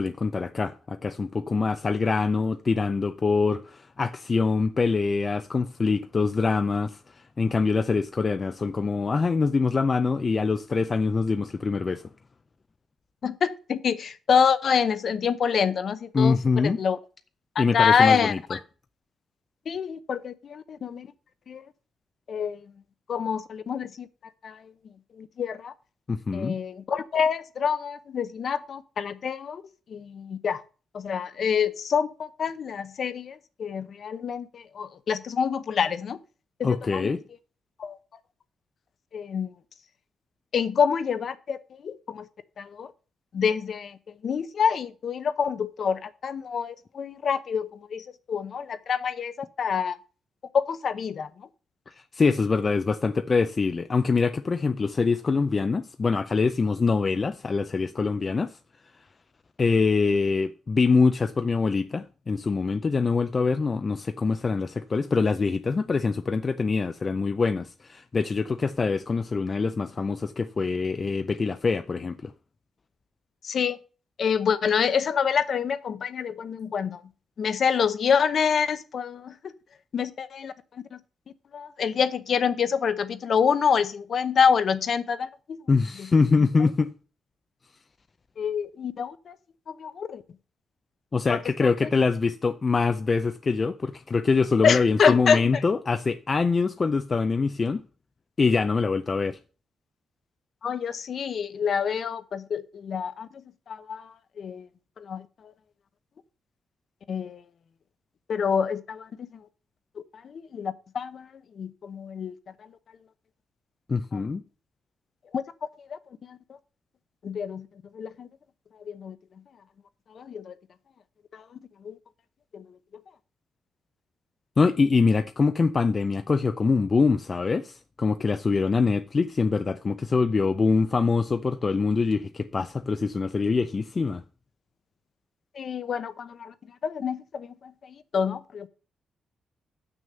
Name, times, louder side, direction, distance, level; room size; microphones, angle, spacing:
voice 1, 0.0-7.0 7.4-12.0 16.1-16.8 17.6-18.4 26.1-26.6 36.6-37.2 52.1-58.6 59.6-72.3 85.7-86.9 91.1-97.8 98.4-99.4 113.9-114.4 124.6-134.2, left 4 dB, 30° left, 0.4 m, -24 dB
voice 2, 13.2-17.0 17.6-18.6 19.7-21.1 21.5-21.6 22.3-22.6 23.1-24.1 24.4-24.6 25.2-25.7 26.3-29.6 29.9-30.6 30.9-36.2 36.6-37.1 37.8-38.0 39.1-39.5 40.5-41.6 41.8-42.3 42.6-42.9 43.3-44.0 44.2-50.0 50.5-51.3 73.4-73.8 74.2-77.0 77.4-79.3 79.9-80.5 80.9-81.0 81.5-85.6 88.4-89.3 89.8-90.2 91.3-91.4 94.6-95.6 100.6-104.7 105.0-105.2 107.1-107.4 108.3-109.1 110.2-111.3 111.6-112.3 114.1-114.2 115.3-115.4 115.9-116.0 117.2-117.7 117.9-118.3 118.9-119.2 120.1-120.5 121.3-121.4 121.8-122.0 122.5-122.6 135.6-136.5 136.8-138.7, left 6 dB, 50° left, 0.8 m, -26 dB
7.2 x 6.3 x 6.7 m
cardioid pair, 140°, 0 cm